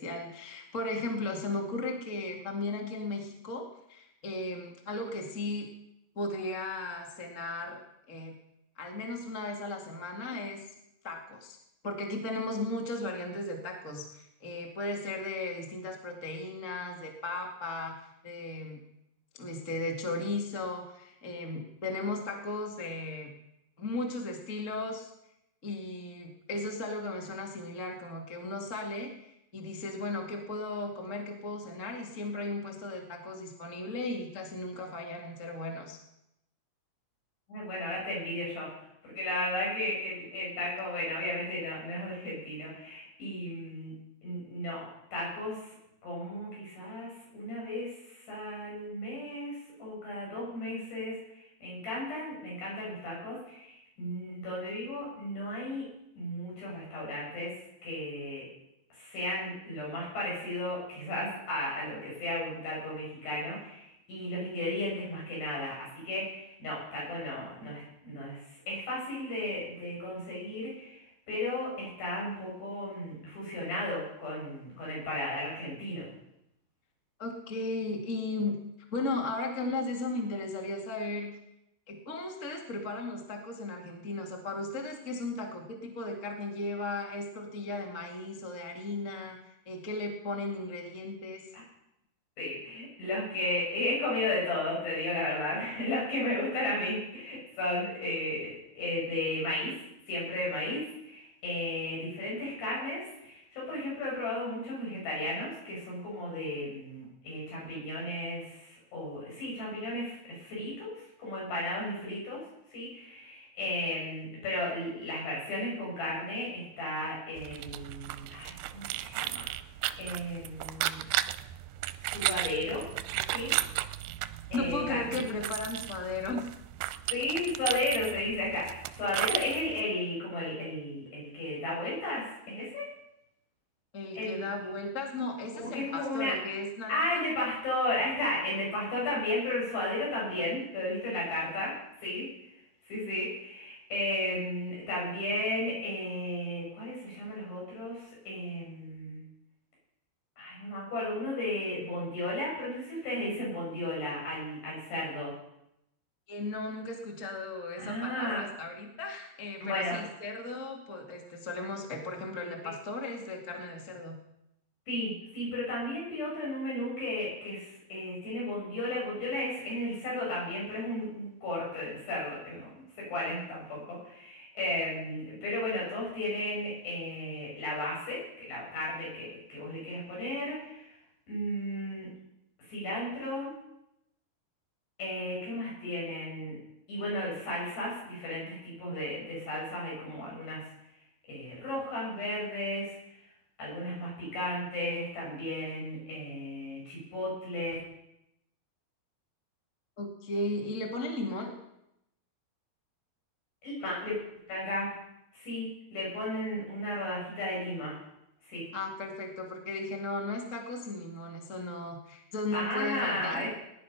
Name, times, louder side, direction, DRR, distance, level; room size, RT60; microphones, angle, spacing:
voice 1, 0.0-5.7 6.1-7.8 8.1-8.3 8.8-10.7 11.0-11.6 11.8-18.8 19.4-23.3 23.8-25.1 25.6-36.0 77.2-78.5 78.9-81.3 81.9-89.4 89.6-91.4 124.5-126.5 133.9-137.2 156.3-164.2 200.0-201.5 208.7-213.5, left 2 dB, 25° left, 2 dB, 1.7 m, -36 dB
voice 2, 37.5-38.7 39.0-43.9 44.2-45.8 46.0-55.9 56.2-57.5 57.8-58.4 58.9-76.1 91.5-91.6 92.4-112.4 112.7-119.5 120.0-121.0 122.0-122.9 123.2-123.6 124.5-125.3 127.1-132.9 134.1-134.7 135.5-136.4 136.9-142.3 142.8-149.2 150.4-155.3 157.8-158.4 159.6-160.0 164.9-172.7 173.0-181.0 181.3-182.1 182.6-183.5 185.0-186.6 186.9-190.6 191.3-193.3 193.6-197.8 203.6-204.2 204.5-204.9 205.3-208.0 208.4-208.7 212.5-213.6, left 1 dB, 80° left, -5 dB, 9.4 m, -34 dB
sound 1, 117.4-129.8, right 14 dB, 80° right, 2.2 m, -35 dB
18.5 x 10.5 x 5.7 m, 0.82 s
omnidirectional pair, 4.7 m